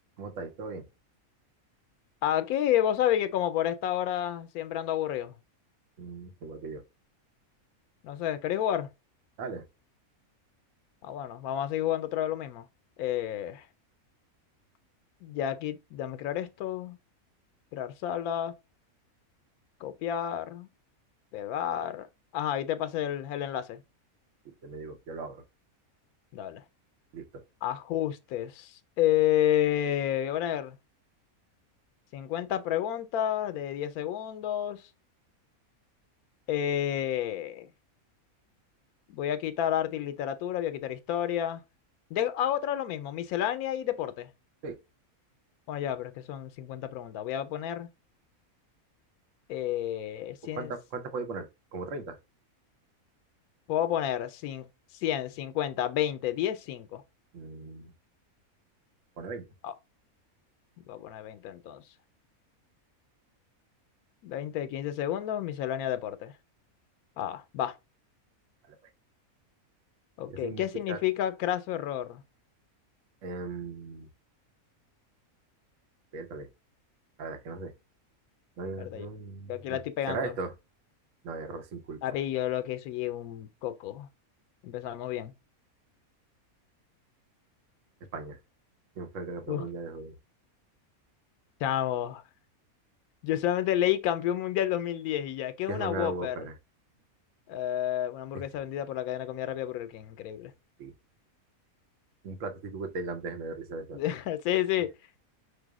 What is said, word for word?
¿Cómo estáis? ¿Todo bien? Aquí, vos sabés que como por esta hora siempre ando aburrido. Mm, igual que yo. No sé, ¿queréis jugar? Dale. Ah, bueno, vamos a seguir jugando otra vez lo mismo. Eh, ya aquí, déjame crear esto, crear sala, copiar, pegar. Ajá, ahí te pasé el, el enlace. Y te me digo, yo lo abro. Dale. Listo. Ajustes. Eh, voy a poner cincuenta preguntas de diez segundos. Eh, Voy a quitar arte y literatura, voy a quitar historia. De- hago otra vez lo mismo, miscelánea y deporte. Sí. Bueno, ya, pero es que son cincuenta preguntas. Voy a poner eh, cien. ¿Cuántas, cuántas puedo poner? ¿Como treinta? Puedo poner cien, cien, cincuenta, veinte, diez, cinco. Mm, pone veinte. Ah, voy a poner veinte entonces. veinte, quince segundos, miscelánea deporte. Ah, va. Vale, pues. Ok, ¿Qué ¿qué significa? significa craso error? Em, Fíjate. La verdad es que no sé. No, no, Espérate, yo aquí la no. estoy ¿Será pegando. esto? No, error sin culpa. Papi, yo lo que soy es un coco. Empezamos bien. España. ¿Quién fue el campeón Uf, mundial de fútbol? chavo. Yo solamente leí campeón mundial dos mil diez y ya. ¿Qué es ¿Qué es una una Whopper? Whopper? Eh, una hamburguesa vendida por la cadena de comida rápida Burger King. Increíble. Sí. Un plato típico tailandés, me dio risa de eso. Sí, sí.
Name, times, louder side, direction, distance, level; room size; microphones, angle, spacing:
voice 1, 0.2-0.9 6.0-6.8 9.4-9.6 24.6-25.4 27.1-27.4 44.6-44.8 50.4-52.2 57.3-57.9 59.2-59.5 70.3-71.0 73.2-74.1 76.1-76.5 77.2-77.7 78.6-79.8 80.1-80.5 81.2-82.2 88.1-88.4 89.0-90.1 95.7-96.5 98.3-98.4 100.8-100.9 102.2-104.0, right 3 dB, 65° right, 1.1 m, -38 dB
voice 2, 2.2-5.4 8.0-8.9 11.0-12.7 13.0-13.6 15.2-17.0 17.7-18.5 19.8-20.7 21.3-22.1 22.3-23.8 26.3-26.6 27.6-30.8 32.1-34.8 36.5-37.7 39.1-41.6 42.1-44.3 45.7-47.9 49.5-50.7 53.7-54.7 55.0-57.0 59.6-59.7 60.9-61.8 64.2-66.3 67.2-67.7 70.2-72.2 78.8-79.1 79.5-80.3 82.0-84.1 84.6-85.3 89.5-89.7 91.6-92.2 93.2-96.4 97.5-100.5 103.9-104.9, left 11 dB, 85° left, 1.1 m, -30 dB
5.1 x 2.0 x 4.6 m
omnidirectional pair, 1.5 m